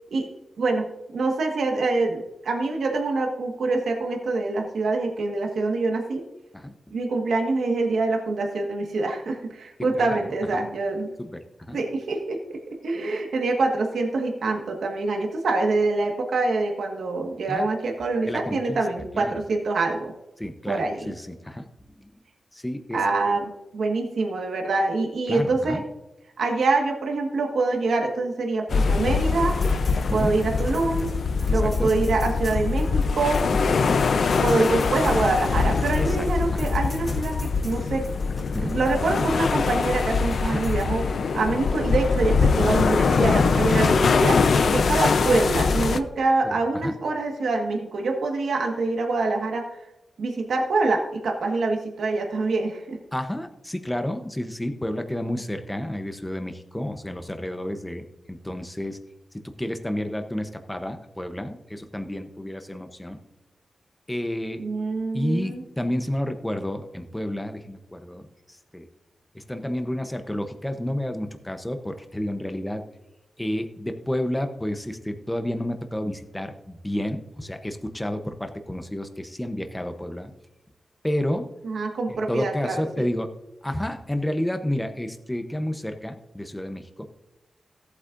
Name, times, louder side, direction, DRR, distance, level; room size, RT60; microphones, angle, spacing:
voice 1, 0.6-0.9 1.1-6.2 6.9-11.1 11.7-12.4 12.8-20.1 20.7-21.1 22.9-25.8 26.4-29.6 30.1-31.1 31.5-33.4 34.4-38.0 38.6-44.4 44.7-49.7 50.2-53.0 64.6-65.6 81.6-83.1, right 3 dB, 80° right, 2 dB, 1.5 m, -25 dB
voice 2, 18.2-18.8 19.1-19.4 20.4-21.6 22.5-23.0 25.3-25.8 30.1-30.3 31.6-31.9 33.5-33.6 36.0-36.2 36.5-36.7 38.5-38.7 40.4-40.6 44.7-44.8 46.4-46.5 46.8-46.9 53.1-58.0 58.3-59.0 59.6-63.2 64.1-64.6 65.1-68.3 68.7-68.8 69.3-72.8 73.4-80.3 81.0-81.4 82.1-83.3 83.6-86.9, left 1 dB, 10° left, 6 dB, 0.8 m, -30 dB
sound 1, 28.7-46.0, left 4 dB, 65° left, 0.6 m, -23 dB
sound 2, 29.5-40.9, equal, 30° left, 2.2 m, -39 dB
17.0 x 8.2 x 2.5 m, 0.95 s
wide cardioid pair, 155°, 0 cm